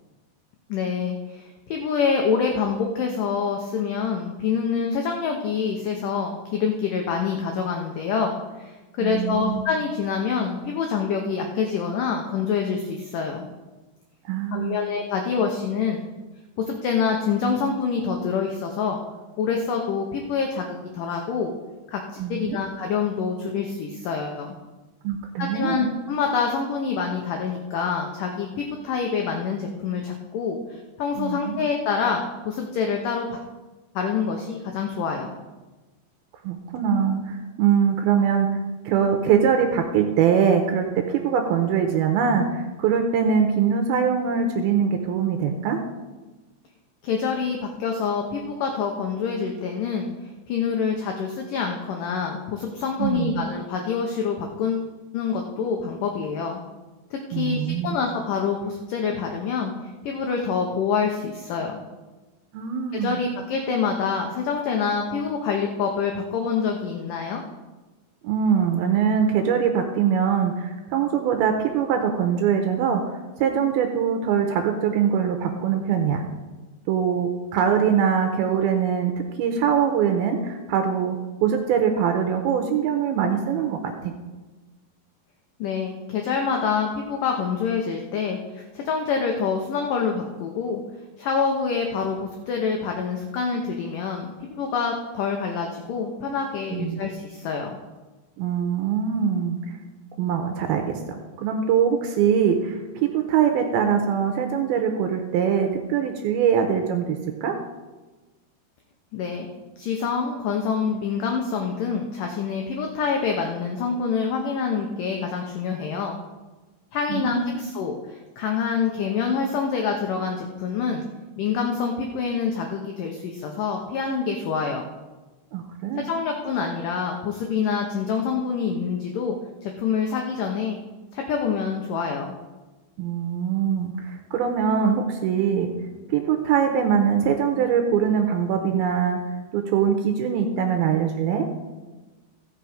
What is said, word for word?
네. 피부에 오래 반복해서 쓰면 비누는 세정력이 세서 기름기를 많이 가져가는데요. 그래서 음. 시간이 지나면 피부 장벽이 약해지거나 건조해질 수 있어요. 아. 반면에 바디워시는 보습제나 진정 성분이 더 들어있어서 오래 써도 피부에 자극이 덜하고 음. 각질이나 가려움도 줄일 수 있어요. 아 하지만 그래요? 제품마다 성분이 많이 다르니까 자기 피부 타입에 맞는 제품을 찾고 평소 음. 상태에 따라 보습제를 따로 바 바르는 것이 가장 좋아요. 그렇구나. 음 그러면 겨 계절이 바뀔 때 그럴 때 피부가 건조해지잖아. 그럴 때는 비누 사용을 줄이는 게 도움이 될까? 계절이 바뀌어서 피부가 더 건조해질 때는 비누를 자주 쓰지 않거나 보습 성분이 음. 많은 바디워시로 바꾸는 것도 방법이에요. 특히 씻고 음. 나서 바로 보습제를 바르면 피부를 더 보호할 수 있어요. 아. 계절이 바뀔 때마다 세정제나 피부 관리법을 바꿔본 적이 있나요? 음 나는 계절이 바뀌면 평소보다 피부가 더 건조해져서 세정제도 덜 자극적인 걸로 바꾸는 편이야. 또 가을이나 겨울에는 특히 샤워 후에는 바로 보습제를 바르려고 신경을 많이 쓰는 것 같아. 네, 계절마다 피부가 건조해질 때 세정제를 더 순한 걸로 바꾸고 샤워 후에 바로 보습제를 바르는 습관을 들이면 피부가 덜 갈라지고 편하게 음. 유지할 수 있어요. 음. 고마워. 잘 알겠어. 그럼 또 혹시 피부 타입에 따라서 세정제를 고를 때 특별히 주의해야 될 점도 있을까? 네, 지성, 건성, 민감성 등 자신의 피부 타입에 맞는 성분을 확인하는 게 가장 중요해요. 향이나 음. 색소, 강한 계면 활성제가 들어간 제품은 민감성 피부에는 자극이 될 수 있어서 피하는 게 좋아요. 아 그래? 세정력뿐 아니라 보습이나 진정 성분이 있는지도 제품을 사기 전에 살펴보면 좋아요. 음. 그러면 혹시 피부 타입에 맞는 세정제를 고르는 방법이나 또 좋은 기준이 있다면 알려줄래?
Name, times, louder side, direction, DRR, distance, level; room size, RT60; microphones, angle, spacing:
voice 1, 0.7-13.5 14.5-16.0 16.7-19.0 19.4-21.5 21.9-24.6 25.4-33.4 34.0-35.4 47.0-56.6 57.1-61.8 63.0-67.4 85.6-90.8 91.2-97.8 109.1-109.5 109.8-116.2 116.9-121.0 121.4-124.8 126.0-129.4 129.6-130.8 131.1-132.4, left 6 dB, 70° left, 2 dB, 2.2 m, -26 dB
voice 2, 9.0-9.6 14.3-14.8 22.2-22.6 25.0-25.9 31.2-31.6 36.4-38.5 38.9-45.8 53.0-53.4 57.3-58.0 62.5-63.2 68.2-76.2 76.9-81.2 81.4-84.1 96.7-97.0 98.4-99.6 100.2-107.5 117.1-117.6 125.5-126.1 133.0-135.7 136.1-139.2 139.5-141.5, right 7 dB, 80° right, 4 dB, 2.6 m, -23 dB
16.0 x 6.2 x 5.0 m, 1.2 s
omnidirectional pair, 4.5 m